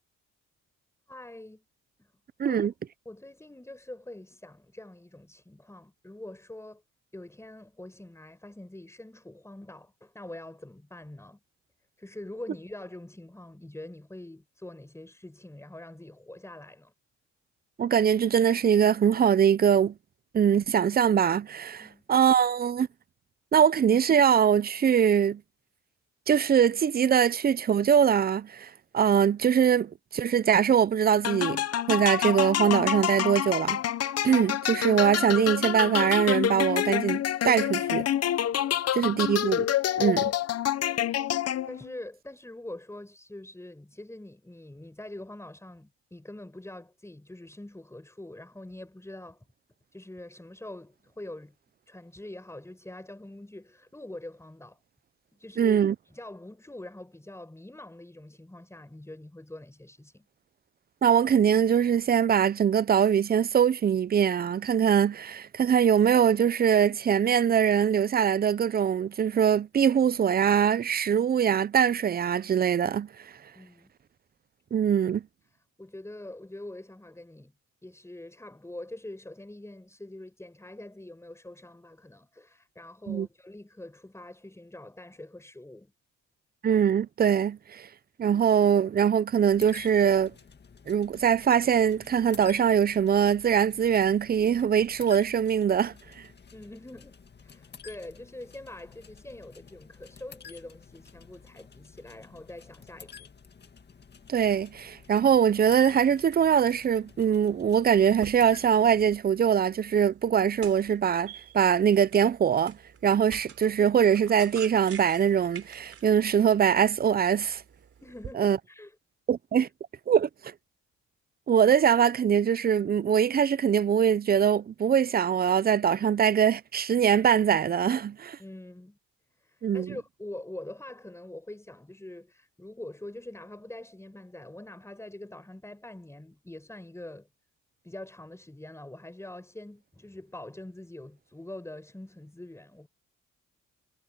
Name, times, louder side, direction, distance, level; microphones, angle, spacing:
voice 1, 1.1-1.6 2.4-2.6 3.1-6.8 7.1-11.4 12.0-16.9 21.8-22.0 41.7-49.4 49.9-51.6 51.9-54.8 55.3-60.3 73.5-73.9 75.8-77.5 77.8-85.9 96.5-103.3 118.0-119.0 119.6-119.7 128.4-129.0 129.4-137.3 137.8-142.9, left 1 dB, 10° left, 5.9 m, -44 dB
voice 2, 2.4-2.7 17.8-19.9 20.3-22.9 23.5-25.4 26.3-31.6 31.9-33.8 34.2-38.1 38.9-39.7 40.0-40.3 55.6-55.9 61.0-73.1 74.7-75.2 83.1-83.3 86.6-87.9 88.2-90.3 90.9-96.3 104.3-112.8 113.0-117.6 118.4-118.6 119.3-119.7 120.1-120.5 121.5-128.4 129.6-130.0, right 8 dB, 30° right, 0.6 m, -23 dB
sound 1, 31.2-41.9, left 11 dB, 55° left, 0.9 m, -27 dB
sound 2, 89.5-109.2, left 6 dB, 35° left, 1.9 m, -51 dB
sound 3, 108.0-118.3, right 7 dB, 50° right, 3.9 m, -48 dB
cardioid pair, 90°, 30 cm